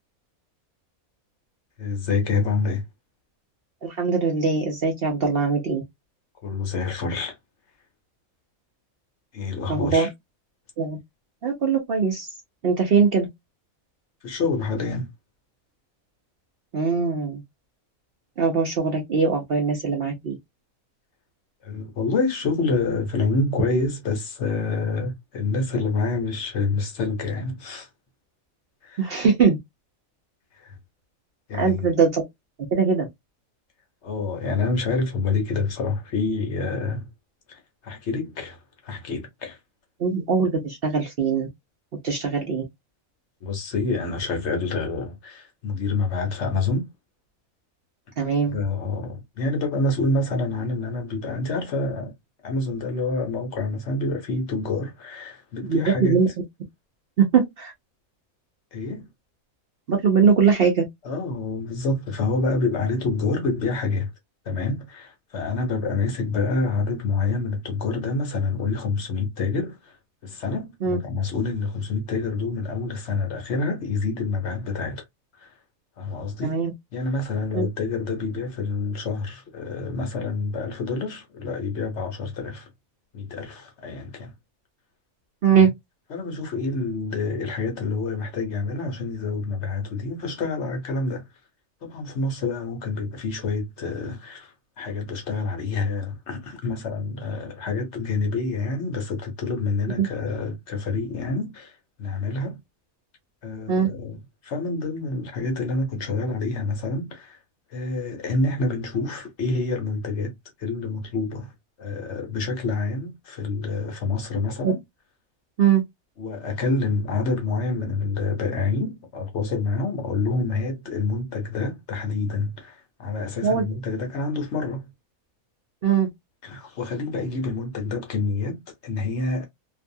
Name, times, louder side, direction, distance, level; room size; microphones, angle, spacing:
voice 1, 1.8-2.8 6.4-7.4 9.3-10.1 14.2-15.1 21.6-27.9 28.8-29.0 30.5-30.8 31.5-31.9 34.0-37.1 37.5-39.6 43.4-46.9 48.5-52.1 52.4-56.2 58.7-59.1 61.0-64.1 64.4-70.0 70.2-75.0 75.4-75.6 76.0-76.6 76.9-82.7 83.1-84.3 85.5-85.7 86.1-91.2 91.8-102.6 103.4-104.2 104.4-107.4 107.7-110.3 110.6-114.8 116.2-124.9 126.4-129.4, left 3 dB, 60° left, 1.0 m, -27 dB
voice 2, 3.8-5.8 9.7-10.1 10.8-11.0 11.4-12.4 12.6-13.3 16.7-17.4 18.4-20.4 29.0-29.6 31.5-32.2 32.7-33.1 40.0-41.5 42.0-42.6 48.2-48.6 55.6-56.3 57.2-57.7 59.9-60.8 70.8-71.0 76.4-76.7 77.5-77.7 85.4-85.7 100.0-100.1 103.7-103.9 114.6-114.7 115.6-115.8 123.4-123.6 125.8-126.1, right 5 dB, 55° right, 0.7 m, -21 dB
2.6 x 2.2 x 2.6 m
omnidirectional pair, 1.5 m